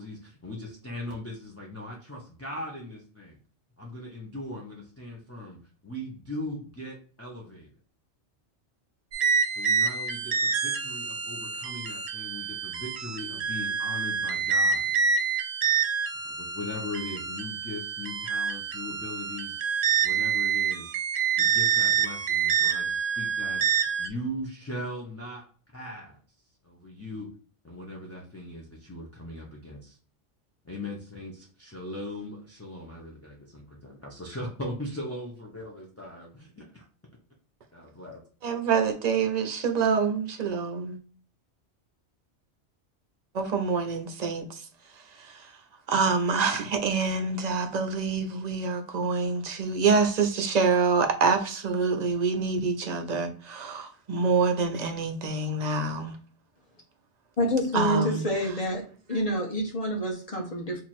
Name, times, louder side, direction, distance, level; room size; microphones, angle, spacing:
voice 1, 0.0-3.4 3.8-5.6 5.8-7.7 9.5-14.9 16.4-21.0 21.4-23.6 24.0-25.4 25.7-26.2 26.6-27.3 27.6-30.0 30.6-36.8 37.7-38.2, left 1 dB, 15° left, 0.5 m, -39 dB
sound 1, 9.1-24.1, right 6 dB, 75° right, 0.9 m, -27 dB
voice 2, 38.4-41.0 43.3-44.7 45.2-45.5 45.9-56.1 57.7-58.2, right 5 dB, 45° right, 0.6 m, -26 dB
voice 3, 57.4-58.8 59.1-60.8, equal, 35° left, 1.1 m, -27 dB
3.0 x 2.5 x 4.1 m
omnidirectional pair, 1.2 m